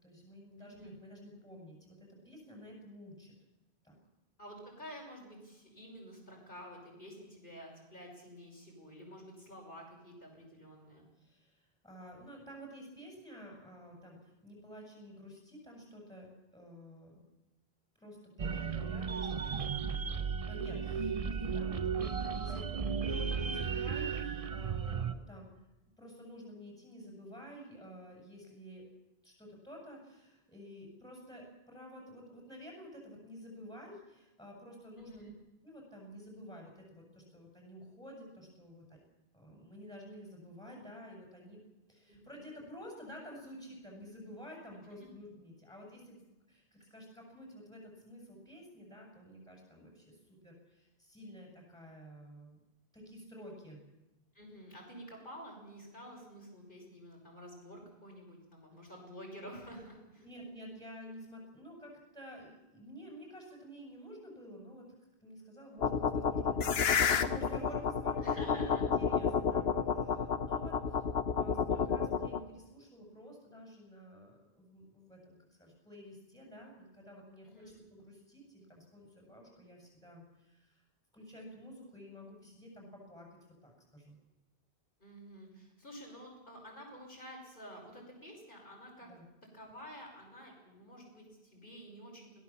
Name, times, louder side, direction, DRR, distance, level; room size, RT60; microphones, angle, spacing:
voice 1, 0.0-3.3 3.8-4.0 11.2-16.3 16.5-17.2 17.9-25.5 26.0-28.8 29.2-35.3 35.6-39.0 39.3-41.6 41.9-52.6 52.9-53.8 60.2-64.9 65.2-71.0 71.3-77.6 77.9-80.8 81.1-83.3 83.6-84.2 89.0-89.3, equal, 5° left, -1 dB, 6.8 m, -51 dB
voice 2, 0.6-0.9 4.4-11.1 35.0-35.4 42.1-42.2 54.3-60.3 68.2-69.0 77.4-77.8 85.0-89.1 89.5-92.4, equal, 55° left, -2 dB, 6.0 m, -50 dB
sound 1, 18.4-25.1, right 6 dB, 40° right, 0.8 m, -35 dB
sound 2, 65.8-72.4, left 6 dB, 75° left, 1.2 m, -30 dB
23.0 x 17.0 x 7.2 m, 0.99 s
omnidirectional pair, 1.1 m